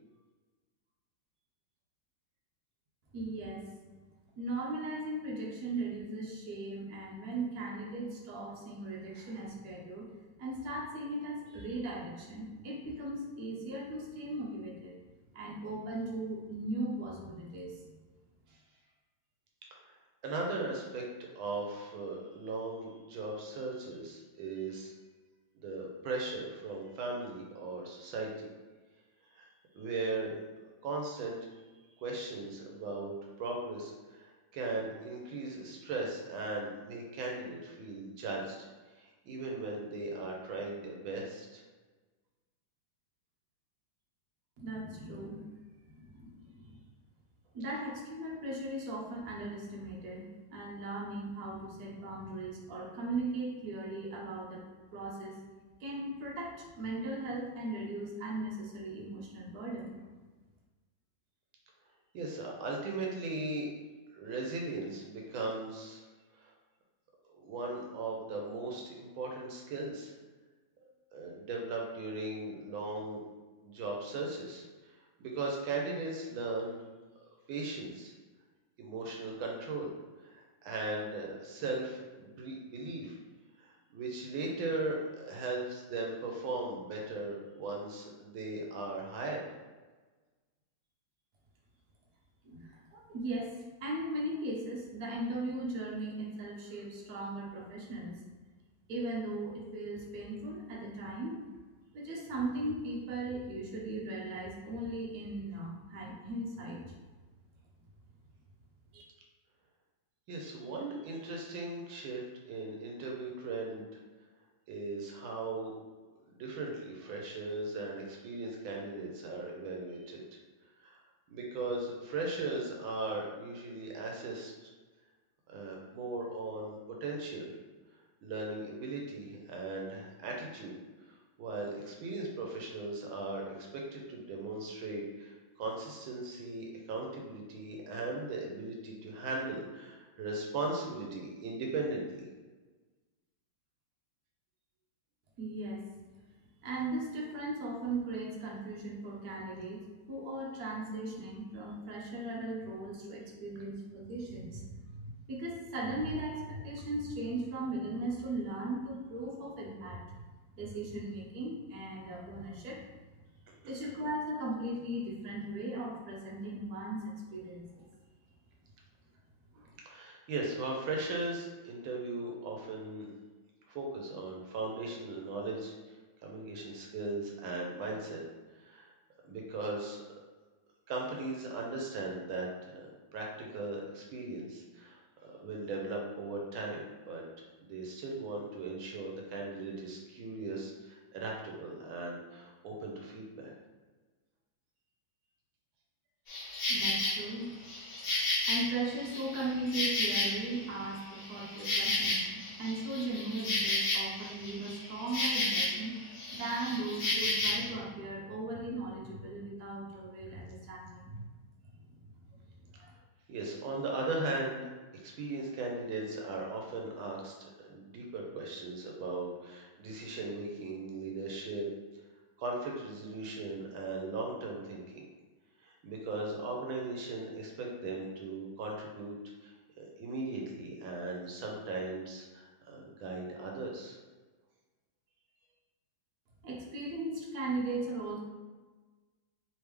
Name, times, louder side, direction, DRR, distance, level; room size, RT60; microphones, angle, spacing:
voice 1, 3.1-3.7 4.4-10.1 10.4-14.9 15.3-17.9 44.6-45.4 45.9-46.8 47.5-54.6 54.9-55.3 55.8-60.0 92.4-98.2 98.9-101.4 101.9-106.8 108.9-109.0 145.4-145.8 146.6-149.8 150.1-160.0 160.6-162.8 163.6-167.0 167.3-167.8 169.5-169.7 196.7-197.5 198.5-202.2 202.6-205.9 206.3-211.2 212.8-212.9 236.4-238.2, right 2 dB, 60° right, -2 dB, 1.1 m, -38 dB
voice 2, 20.2-21.0 21.4-24.9 25.5-28.5 29.3-29.5 29.7-30.4 30.8-31.4 32.0-33.1 33.4-38.7 38.9-41.6 62.1-63.7 64.1-66.1 66.3-66.5 67.3-70.1 71.1-73.2 73.6-74.6 75.2-76.8 77.5-78.1 78.8-79.9 80.2-83.2 83.6-89.4 110.3-114.0 114.7-115.7 116.3-120.2 120.8-121.0 121.3-124.7 125.5-127.5 128.2-130.7 131.1-142.3 163.6-163.8 169.8-173.1 173.7-175.7 176.2-178.2 178.6-178.9 179.3-180.0 180.9-187.2 187.6-193.5 213.3-214.6 215.0-221.7 222.4-225.1 225.6-229.1 229.4-234.0, right 2 dB, 85° right, 0 dB, 1.5 m, -38 dB
Insect, 196.3-197.1 197.6-200.7 201.0-205.9 206.1-207.7, left 2 dB, 55° left, 1.1 m, -32 dB
3.5 x 3.3 x 3.1 m, 1.3 s
omnidirectional pair, 2.2 m